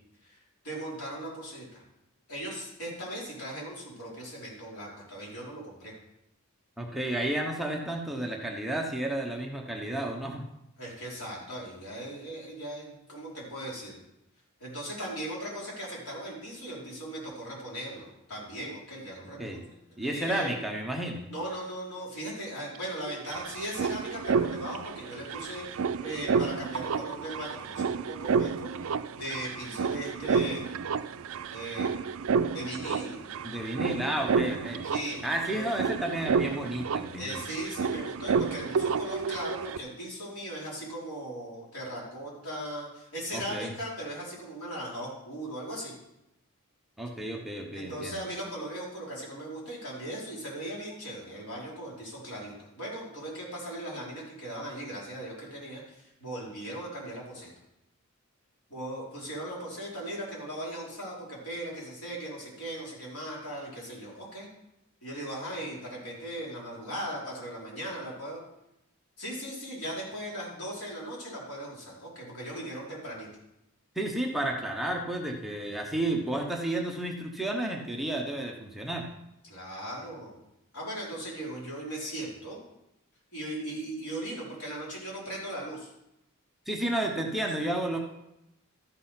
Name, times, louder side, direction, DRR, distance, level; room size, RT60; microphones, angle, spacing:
voice 1, 0.6-1.8 2.3-5.9 10.8-14.0 14.6-19.6 20.0-20.6 21.3-30.9 31.5-33.2 34.8-35.2 35.5-35.7 37.2-45.9 47.7-57.5 58.7-64.5 65.0-68.4 69.2-73.3 79.4-80.4 80.7-82.6 83.3-85.9 87.9-88.0, right 1 dB, 85° left, -5 dB, 4.4 m, -38 dB
voice 2, 6.8-10.4 19.4-19.6 20.0-21.3 33.4-34.8 35.2-37.4 43.3-43.7 47.0-48.2 74.0-79.1 86.7-88.0, right 1 dB, ahead, 1 dB, 0.9 m, -32 dB
sound 1, 22.7-22.8 23.0-39.8, right 5 dB, 65° right, 0.4 m, -31 dB
13.0 x 6.1 x 5.7 m, 0.87 s
head